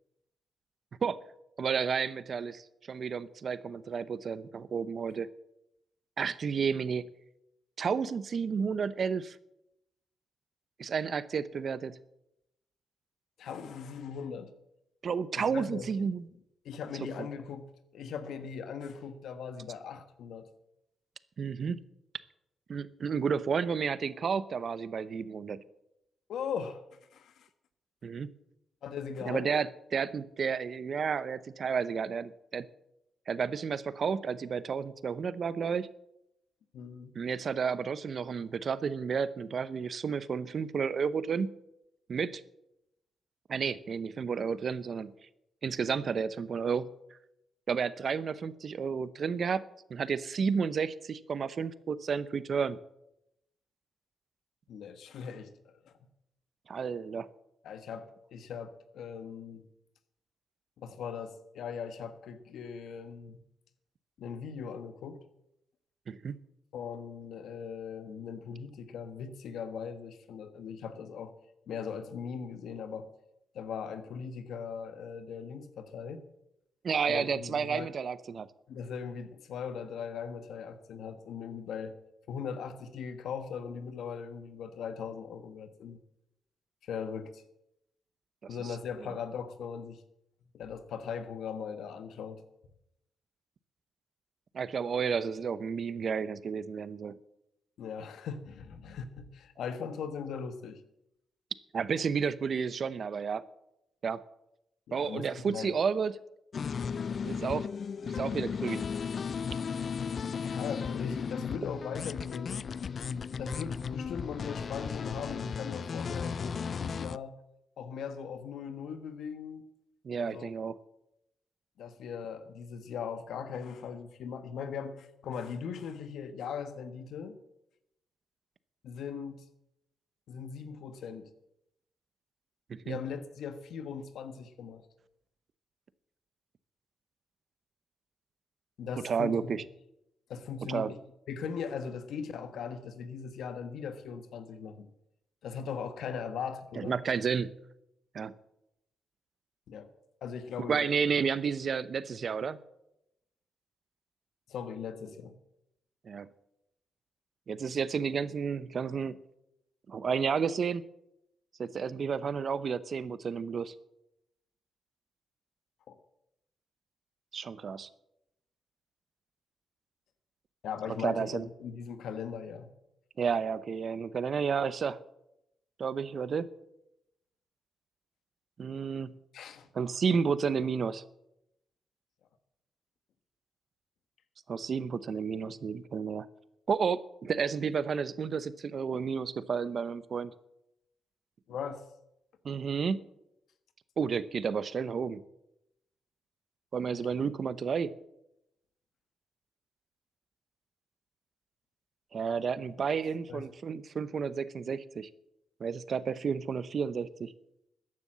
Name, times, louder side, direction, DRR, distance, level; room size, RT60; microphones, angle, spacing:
voice 1, 1.6-5.3 6.2-7.1 7.8-9.4 10.8-12.0 15.0-16.3 21.4-21.8 22.7-25.6 28.0-28.3 29.3-32.7 33.3-35.9 37.1-41.5 42.1-42.4 43.5-45.1 45.6-46.9 47.7-49.6 49.9-52.8 56.7-57.3 66.1-66.4 76.8-78.5 88.4-88.5 89.0-89.1 94.5-97.2 101.7-103.4 104.0-104.2 104.9-106.2 107.2-107.7 108.0-108.9 120.0-120.7 132.7-133.0 139.0-139.6 140.7-140.9 146.8-147.6 148.1-148.3 150.7-152.6 156.0-156.3 157.5-159.2 159.9-160.8 161.6-163.7 167.3-167.9 171.0-171.5 173.2-175.0 175.8-176.5 178.6-179.1 179.7-181.0 184.5-186.3 186.7-190.3 192.4-193.0 194.0-195.2 196.7-197.9 202.1-205.1 205.6-207.3, right 6 dB, 55° right, 16 dB, 0.8 m, -31 dB
voice 2, 13.4-14.5 15.4-15.9 16.6-20.5 26.3-26.8 27.1-27.5 28.8-29.6 36.7-37.1 54.7-55.9 57.6-59.7 60.8-63.4 64.2-65.2 66.7-71.3 71.7-73.1 73.5-76.2 77.1-77.9 78.7-82.0 82.3-86.0 86.8-87.4 88.5-90.0 90.5-92.4 97.8-100.8 104.9-105.7 110.4-112.7 113.0-117.4 117.8-119.6 120.2-120.5 121.8-127.4 128.8-129.4 130.3-131.3 132.8-134.8 138.8-139.5 140.3-141.0 141.3-144.9 145.4-147.0 149.7-149.9 150.2-150.9 154.5-155.4 165.9-166.0 170.6-172.7 179.3-179.7 191.5-191.9 196.9-197.0 203.3-203.5, left 6 dB, 85° left, 10 dB, 1.4 m, -39 dB
sound 1, 106.5-117.2, left 6 dB, 55° left, 0.4 m, -35 dB
14.0 x 9.7 x 7.5 m, 0.84 s
cardioid pair, 80°, 0 cm